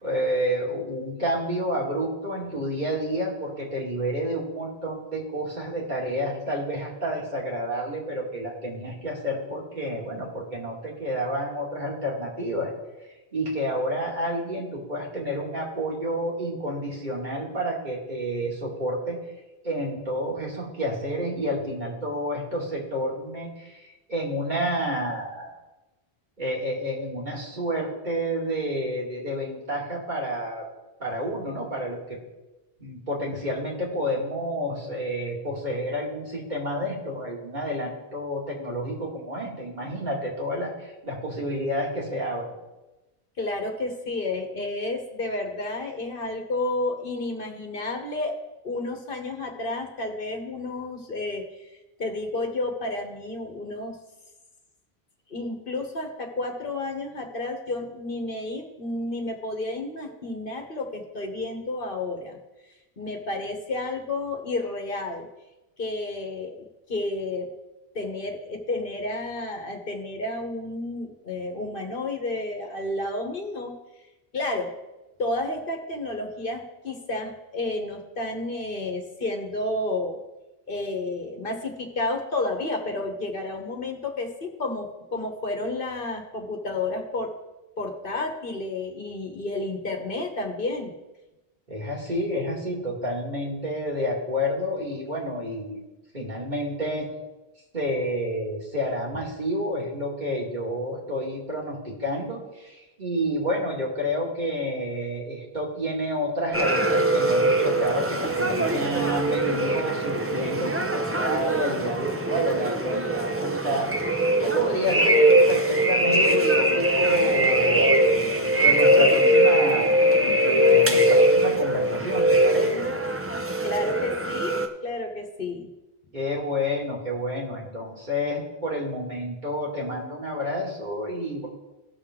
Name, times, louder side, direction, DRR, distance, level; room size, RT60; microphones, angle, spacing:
voice 1, 0.0-12.7 13.3-19.2 19.6-25.6 26.4-30.7 31.0-32.2 32.8-42.5 91.7-95.8 96.1-97.1 97.7-113.9 114.4-122.9 126.1-131.5, equal, 45° right, -3 dB, 2.5 m, -29 dB
voice 2, 43.4-48.3 48.6-51.7 52.0-53.9 55.3-62.4 63.0-65.3 65.8-67.5 67.9-73.7 74.3-74.7 75.2-80.2 80.7-87.3 87.8-90.9 123.6-124.6 124.8-125.7, left 2 dB, 60° left, 3 dB, 1.4 m, -31 dB
sound 1, 106.5-124.7, right 1 dB, 15° right, 0.6 m, -21 dB
16.5 x 6.6 x 3.7 m, 1.1 s
omnidirectional pair, 1.0 m